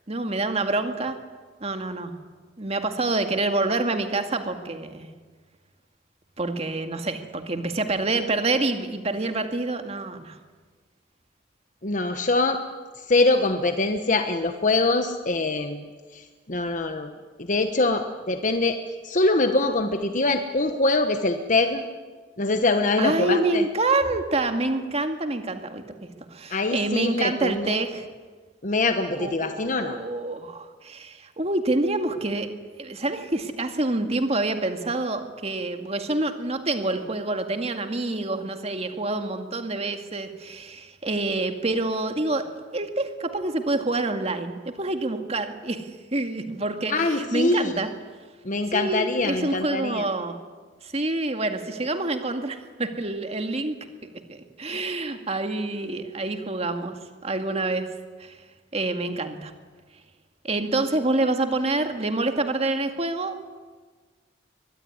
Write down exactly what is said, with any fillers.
No, me da una bronca. No, no, no. Me ha pasado de querer volverme a mi casa porque, porque no sé, porque empecé a perder, perder y, y perdí el partido. No, no. No, yo cero competencia en los juegos. Eh, no, no, no. De hecho, depende. Solo me pongo competitiva en un juego que es el T E G. No sé si alguna vez lo jugaste. Ay, me encanta, me encanta, me encanta. Uy, esto. Ahí eh, sí me encanta me el T E G. Mega competitiva, si no, no. Uy, tendríamos que... ¿Sabes que hace un tiempo había pensado que... Porque yo no, no tengo el juego, lo tenían amigos, no sé, y he jugado un montón de veces. Eh, pero digo, el T E G capaz que se puede jugar online. Después hay que buscar. Porque Ay, sí. me encanta. Me encantaría, sí, me es encantaría. Un juego... Sí, bueno, si llegamos a encontrar el, el link, ahí, ahí jugamos alguna vez. Eh, me encanta. Entonces vos le vas a poner, le molesta perder en el juego.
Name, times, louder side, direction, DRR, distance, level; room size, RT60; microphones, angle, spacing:
voice 1, 0.1-1.2 1.6-2.1 2.6-5.1 6.4-10.4 23.0-25.8 26.3-28.0 29.2-32.5 32.8-42.5 42.7-47.9 48.7-50.4 50.8-53.8 54.0-56.9 57.2-57.8 58.2-58.4 58.7-59.5 60.4-63.4, right 2 dB, 35° right, 6 dB, 2.2 m, -27 dB
voice 2, 11.8-12.6 13.0-17.1 17.4-21.8 22.4-23.6 26.5-27.8 28.6-30.0 46.9-47.8 48.4-50.0, left 2 dB, 45° left, 7 dB, 1.2 m, -24 dB
23.5 x 20.0 x 9.7 m, 1.4 s
head